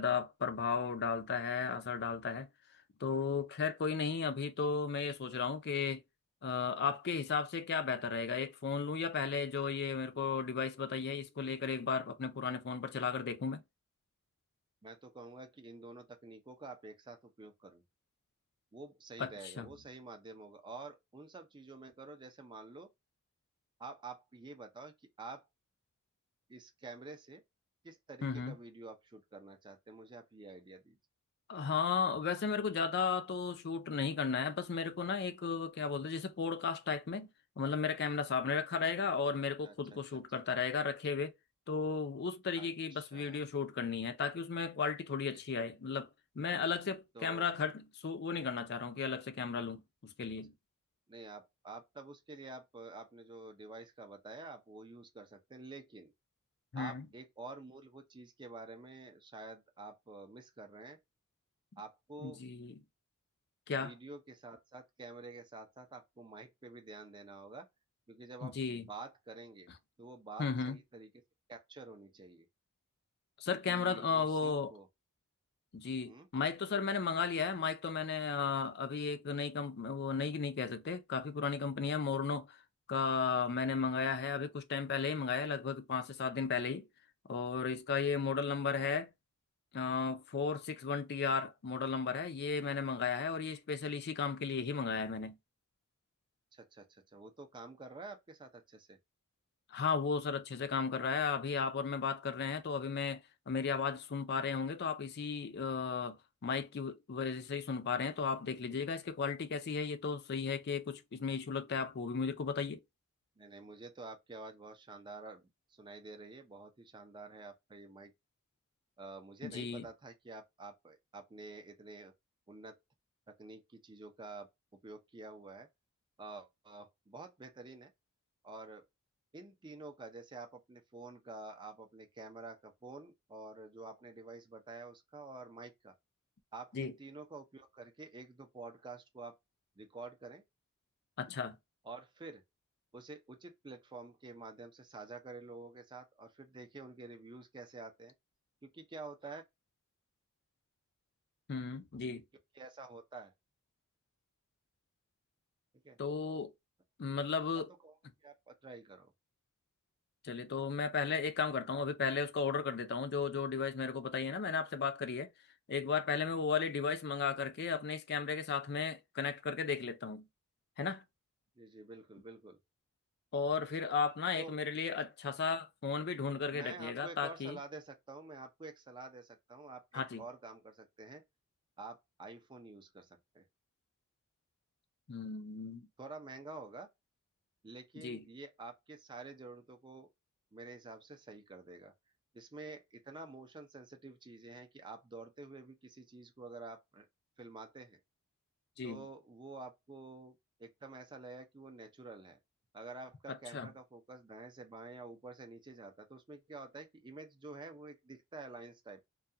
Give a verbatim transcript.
ज़्यादा प्रभाव डालता है, असर डालता है। तो ख़ैर कोई नहीं, अभी तो मैं ये सोच रहा हूँ कि अ, आपके हिसाब से क्या बेहतर रहेगा, एक फ़ोन लूँ या पहले जो ये मेरे को डिवाइस बताई है इसको लेकर एक बार अपने पुराने फ़ोन पर चला कर देखूँ मैं? मैं तो कहूंगा कि इन दोनों तकनीकों का आप एक साथ उपयोग करो। वो सही रहेगा, अच्छा। वो सही माध्यम होगा। और उन सब चीजों में करो, जैसे मान लो आप आप ये बताओ कि आप इस कैमरे से किस हुँ, तरीके का हुँ। वीडियो आप शूट करना चाहते हैं, मुझे आप ये आइडिया दीजिए। हाँ, वैसे मेरे को ज़्यादा तो शूट नहीं करना है, बस मेरे को ना एक क्या बोलते हैं जैसे पॉडकास्ट टाइप में, मतलब मेरा कैमरा सामने रखा रहेगा और मेरे को खुद अच्छा को अच्छा शूट अच्छा करता रहेगा रखे हुए। तो उस तरीके की बस अच्छा। वीडियो शूट करनी है ताकि उसमें क्वालिटी थोड़ी अच्छी आए, मतलब मैं अलग से तो कैमरा खर्च सु- वो नहीं करना चाह रहा हूँ कि अलग से कैमरा लूँ उसके लिए। नहीं, आप आप तब उसके लिए आप आपने जो डिवाइस का बताया आप वो यूज कर सकते हैं, लेकिन आप हम्म। एक और मूलभूत चीज के बारे में शायद आप मिस कर रहे हैं। आपको जी। क्या? वीडियो के साथ साथ, कैमरे के साथ साथ आपको माइक पे भी ध्यान देना होगा, क्योंकि जब आप जी। बात करेंगे तो वो हम्म, बात हम्म। सही तरीके से कैप्चर होनी चाहिए, सर कैमरा कि अ, वो सिंक वो हो। जी। हम्म। माइक तो सर मैंने मंगा लिया है, माइक तो मैंने अ, अभी एक नई कंप वो नई नहीं कह सकते, काफ़ी पुरानी कंपनी है, मोरनो का मैंने मंगाया है, अभी कुछ टाइम पहले ही मंगाया है, लगभग पाँच से सात दिन पहले ही। और इसका ये मॉडल नंबर है four six one T R model number है, ये मैंने मंगाया है और ये स्पेशल इसी काम के लिए ही मंगाया है मैंने। अच्छा अच्छा अच्छा अच्छा, वो तो काम कर रहा है आपके साथ अच्छे से। हाँ वो सर अच्छे से काम कर रहा है, अभी आप और मैं बात कर रहे हैं तो अभी मैं मेरी आवाज़ सुन पा रहे होंगे तो आप इसी माइक की वजह से ही सुन पा रहे हैं, तो आप देख लीजिएगा इसकी क्वालिटी कैसी है, ये तो सही है कि कुछ इसमें इशू लगता है आप वो भी मुझे को बताइए। नहीं नहीं, मुझे तो आपकी आवाज़ बहुत शानदार सुनाई दे रही है, बहुत ही शानदार है आपका ये माइक। अ, मुझे नहीं पता जी। था कि आप आप आपने इतने उन्नत तकनीक की चीज़ों का उपयोग किया हुआ है। अ, अ, बहुत बेहतरीन है। और इन तीनों का, जैसे आप अपने फ़ोन का, आप अपने कैमरा का, फ़ोन और जो आपने डिवाइस बताया उसका, और माइक का, आप जी। इन तीनों का उपयोग करके एक दो पॉडकास्ट को आप रिकॉर्ड करें, अच्छा। और फिर उसे उचित प्लेटफॉर्म के माध्यम से साझा करें लोगों के साथ, और फिर देखिए उनके रिव्यूज कैसे आते हैं। क्योंकि क्या होता है, हम्म। जी। क्योंकि ऐसा होता है। ठीक है। तो मतलब मैं तो कहूँगा कि आप ट्राई करो। चलिए, तो मैं पहले एक काम करता हूँ, अभी पहले उसका ऑर्डर कर देता हूँ, जो जो डिवाइस मेरे को बताइए ना, मैंने आपसे बात करी है, एक बार पहले मैं वो वाली डिवाइस मंगा करके अपने इस कैमरे के साथ में कनेक्ट करके देख लेता हूँ, है ना? जी जी, बिल्कुल बिल्कुल। और फिर आप ना एक तो मेरे लिए अच्छा सा फोन भी ढूंढ करके मैं रखिएगा आपको एक और ताकि। सलाह दे सकता हूँ, मैं आपको एक सलाह दे सकता हूँ, आप हाँ एक जी। और काम कर सकते हैं। आप आईफोन यूज कर सकते हैं। हम्म। थोड़ा महंगा होगा, जी। लेकिन ये आपके सारे जरूरतों को मेरे हिसाब से सही कर देगा। इसमें इतना मोशन सेंसिटिव चीजें हैं कि आप दौड़ते हुए भी किसी चीज को अगर आप फिल्माते हैं, जी। तो वो आपको एकदम ऐसा लगेगा कि वो नेचुरल है। अगर आपका अच्छा। कैमरा का फोकस दाएं से बाएं या ऊपर से नीचे जाता है, तो उसमें क्या होता है कि इमेज जो है वो एक दिखता है लाइंस टाइप।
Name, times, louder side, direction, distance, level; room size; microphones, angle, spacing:
voice 1, 0.0-2.5 3.0-6.0 6.4-13.6 19.2-19.7 28.2-28.5 31.5-37.3 37.6-41.3 41.7-46.1 46.4-50.5 56.7-57.1 62.2-62.7 63.7-63.9 68.4-68.9 70.4-70.8 73.4-74.7 75.7-82.6 82.9-86.9 87.3-89.1 89.7-95.3 99.7-106.2 106.4-112.8 119.4-119.9 136.7-136.9 141.2-141.6 151.5-152.2 156.0-156.5 157.0-157.7 160.2-165.3 165.7-170.2 170.8-171.0 173.3-177.6 179.9-180.2 185.1-185.9 188.0-188.2 198.8-199.1 203.3-203.7, left 5 dB, 50° left, 0.4 m, -35 dB
voice 2, 14.8-17.8 18.7-22.9 23.8-25.5 26.5-27.4 27.8-31.0 39.6-39.7 42.6-43.4 45.3-45.4 47.1-47.5 51.1-56.1 56.8-61.0 61.8-62.4 63.7-67.7 68.1-69.7 70.0-71.1 71.5-72.5 73.7-74.9 76.0-76.3 88.8-89.0 96.5-99.0 113.4-118.1 119.0-122.1 122.5-122.8 123.4-124.5 124.7-125.7 126.2-127.9 128.4-128.8 129.3-135.9 136.5-139.3 139.8-140.4 141.8-142.4 142.9-148.1 148.6-149.4 152.5-153.3 155.8-156.0 157.8-158.0 158.2-159.1 171.6-172.6 174.4-174.5 176.5-181.2 181.8-183.4 186.0-186.9 187.6-190.1 190.5-191.9 192.3-197.1 197.4-198.0 198.8-202.4 202.7-209.1, right 3 dB, 20° right, 0.5 m, -49 dB
2.3 x 2.2 x 2.6 m
head